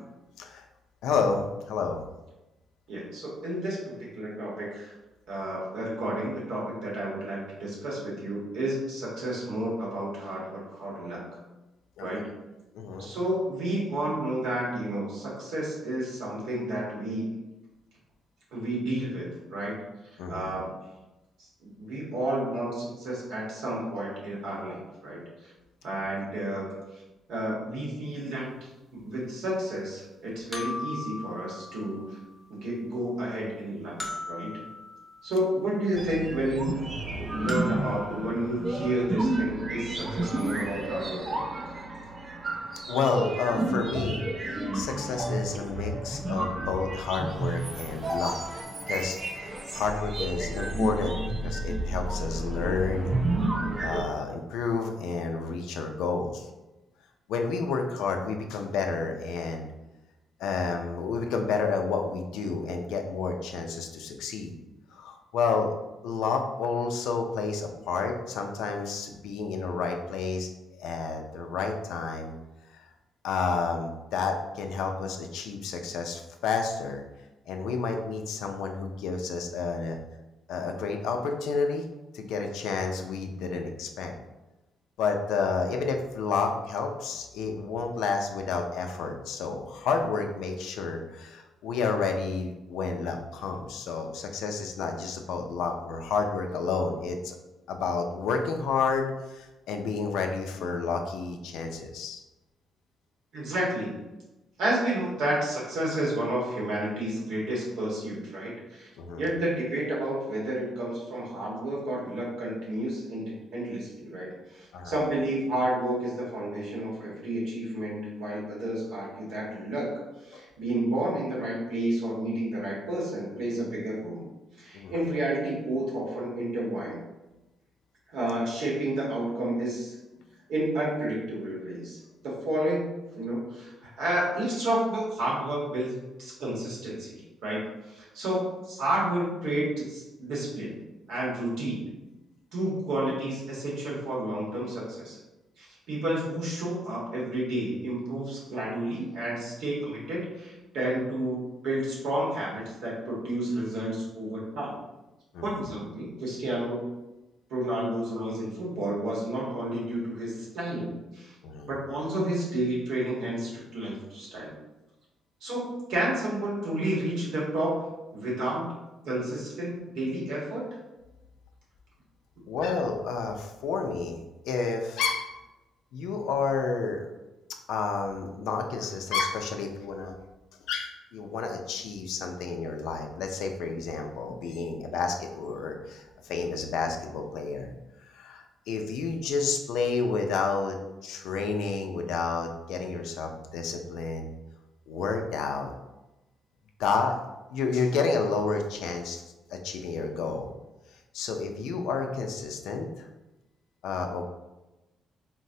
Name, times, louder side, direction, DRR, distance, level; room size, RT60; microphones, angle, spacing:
voice 1, 1.0-2.0 12.0-12.1 12.7-13.1 20.2-20.5 42.9-44.2 44.5-48.4 48.9-53.1 53.8-56.5 57.3-59.7 60.4-64.5 64.9-65.7 66.0-72.3 73.2-77.0 77.5-80.0 80.5-81.9 82.1-84.1 85.0-97.4 97.7-102.2 109.0-109.2 114.7-114.9 120.3-120.4 124.7-125.0 155.3-155.4 161.4-161.7 172.5-175.4 175.9-177.1 177.7-180.1 180.7-187.7 188.1-194.3 194.9-195.7 196.8-197.2 197.5-199.2 199.5-200.5 201.1-203.1 203.8-204.2, left 5 dB, 90° left, 4 dB, 0.3 m, -30 dB
voice 2, 2.9-4.9 5.3-11.4 12.0-12.3 13.0-17.4 18.5-19.7 20.3-20.8 21.4-25.5 25.8-27.0 27.3-32.2 32.5-33.9 34.3-34.7 35.2-36.8 37.3-41.7 103.3-103.9 104.6-108.9 109.2-119.9 120.2-124.3 124.6-127.0 128.1-130.0 130.5-135.9 136.2-140.8 141.1-141.8 142.5-145.2 145.6-154.8 155.4-156.8 157.5-161.3 161.7-164.5 165.4-167.9 168.1-168.7 169.0-170.6, right 1 dB, 80° right, -5 dB, 1.1 m, -31 dB
sound 1, 28.1-28.2 30.5-32.4 34.0-35.6 37.5-38.9, left 3 dB, ahead, 0.8 m, -39 dB
sound 2, 35.9-54.0, right 1 dB, 30° right, 0.4 m, -31 dB
3.8 x 2.0 x 2.6 m, 1.0 s
cardioid pair, 90°, 0 cm